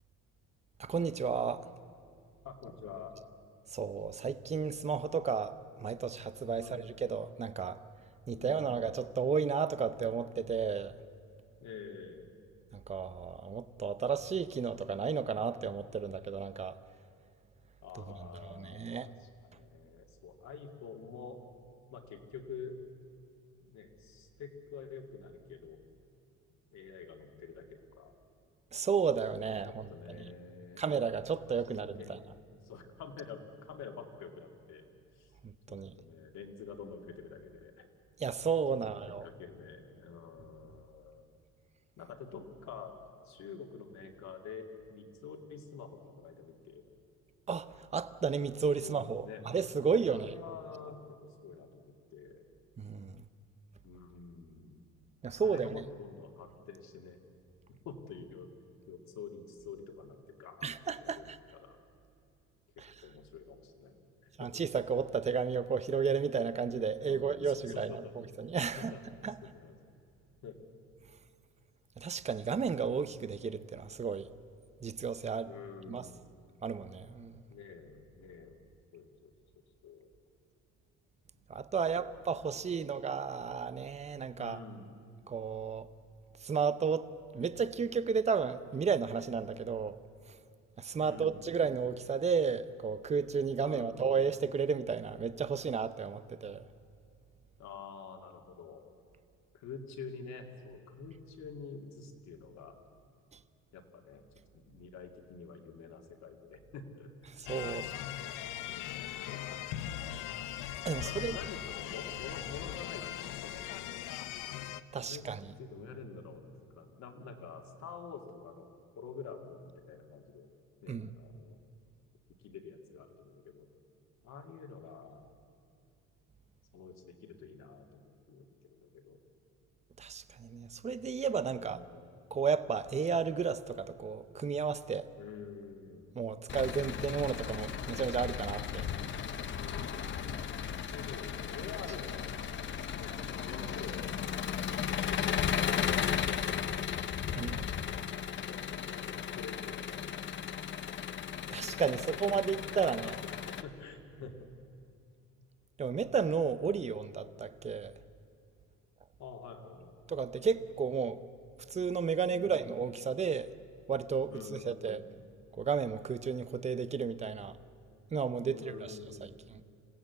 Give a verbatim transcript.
あ、こんにちは。あ、こんにちは。そう、最近スマホとか毎年発売されるけど、なんか似たようなのがちょっと多いなとかって思ってて、えなんかもっと新しい機能とかないのかなって思ってるんだけど、なんかー、どうなんだろうあー、ね。確かにね、そう、iPhone も、まあ結局、ね、スペックは良くないけど、エーアイ が乗ってるだけとか、そうだよね、本あと当に。カメね、ラがちょっと良くなるみたいな。ね、そう、カメラ、カメラばっか良くなって、本当に。いあとね、レンズがどんどん増えてるだけで、や、そうなのよ。追っかけるね。うーん。なんかどっか中国のメーカーで三つ折りスマホとか書いてあるっけ。あ、あったね、三つ折りスマホ。あね、れすごいよあれね。は結構すごいなと思って、うん。いうーん、や、あれがもっそうだよね。とどんどん発展してね、もっといろいろつ折り、五つ折りとかになってガーンって出てきたら、結構面白いかもしれない。あの小さく折った手紙をこう広げるみたいな感じで、英語用紙ぐらいのそうそう、大きさに。そういう感じ。確かに画面が大きくできるっていうのはすごい実用性あうります。ん。あるもんね。うん。ねえ、ねえ、そうそうそうそう。あとはやっぱ欲しいのがね、なんうか、ん。こう、スマートウォッチ、めっちゃ究極で多分未来の話なんだけど、スマートウォッチぐらいの大きさで、こう空中に画面を投影してくれるみたいな、めっちゃ欲しいなって思ってて。ああ、なるほど。空中にね、そう、空中に移すっていうのが、やっぱね、ちょっと未来的には夢な世界で。そう。でもそれ、何これ、もの、もの、ものじゃないの。これ確かに。ってどうやるんだろうか。な、なんか、スター・ウォーズとかのホログラムみたいな感じで、ね、なんうん。か、浮き出るやつがあると思うけど、ああいうのが、そのうちできるといいなと思ってるんだけど。確かにね。それで言えばなんか、こうやっぱ エーアール グラスとかとこう組み合わせて、うーん。もう使う前提のものとかもめちゃめちゃあるかなって。それでもね、エーアール もね、今まであのメタとかで作れるけどね。確かにそこまでいったらね。でもメタのオリオンだったっけああ、はいはとかって結構もう普通のメガネぐらいの大きさで割とい。う映せん。て、こう画面も空中に固定できるみたいなのはもう出てうるらしいよ、最ん。近。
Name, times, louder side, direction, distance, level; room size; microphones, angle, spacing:
voice 1, 0.8-1.7 3.7-7.8 8.3-10.9 12.7-16.8 18.5-19.1 28.7-29.8 30.1-30.3 30.8-32.2 35.4-35.9 38.2-39.3 47.5-50.4 52.8-53.2 55.2-55.8 60.6-61.4 62.8-62.9 64.4-68.0 68.4-68.9 69.2-69.3 72.0-74.3 74.8-75.5 75.9-76.1 76.6-77.4 81.5-84.6 85.3-85.9 86.4-87.1 87.3-90.0 90.8-96.7 107.4-108.2 110.8-111.4 114.9-115.5 120.9-121.1 130.0-131.8 132.3-135.1 136.2-138.8 147.3-147.8 151.5-153.1 155.8-157.9 160.1-161.2 161.7-163.5 163.9-165.0 165.5-167.6 168.1-168.7 169.2-169.6, right 6 dB, 20° right, 0.7 m, -33 dB
voice 2, 2.4-3.2 6.5-6.9 8.3-8.7 11.6-12.3 17.8-21.4 21.9-22.8 23.6-25.8 26.7-27.7 27.9-28.1 29.6-30.8 31.7-32.2 32.5-34.9 35.2-35.3 35.7-37.9 38.7-41.2 42.0-43.0 43.2-46.8 48.8-49.5 49.8-51.0 51.4-52.4 53.8-54.8 55.3-57.2 57.8-58.5 58.9-60.7 61.0-61.3 61.5-61.8 63.0-64.6 67.0-68.1 68.8-69.1 69.4-69.8 70.4-70.6 75.5-76.2 77.5-78.6 78.9-79.3 79.8-80.1 81.8-82.7 84.4-84.9 91.0-91.5 93.6-94.0 97.6-98.9 99.5-102.8 103.7-104.2 104.5-107.5 108.7-109.9 110.9-114.0 114.9-115.2 115.6-116.4 116.7-118.7 119.0-120.5 120.8-121.6 122.4-123.7 124.2-125.3 126.7-128.0 128.3-129.2 131.5-132.2 135.2-136.1 138.7-140.6 140.9-142.3 142.9-144.8 145.1-147.0 147.9-150.4 152.3-154.5 156.8-156.9 159.2-160.0 160.5-160.6 162.3-162.7 164.3-165.2 168.4-169.3, left 6 dB, 60° left, 2.6 m, -48 dB
sound 1, 107.5-114.8, left 12 dB, 80° left, 0.8 m, -40 dB
Engine, 136.5-153.6, left 8 dB, 35° left, 0.8 m, -35 dB
27.0 x 16.5 x 8.2 m
cardioid pair, 130°, 31 cm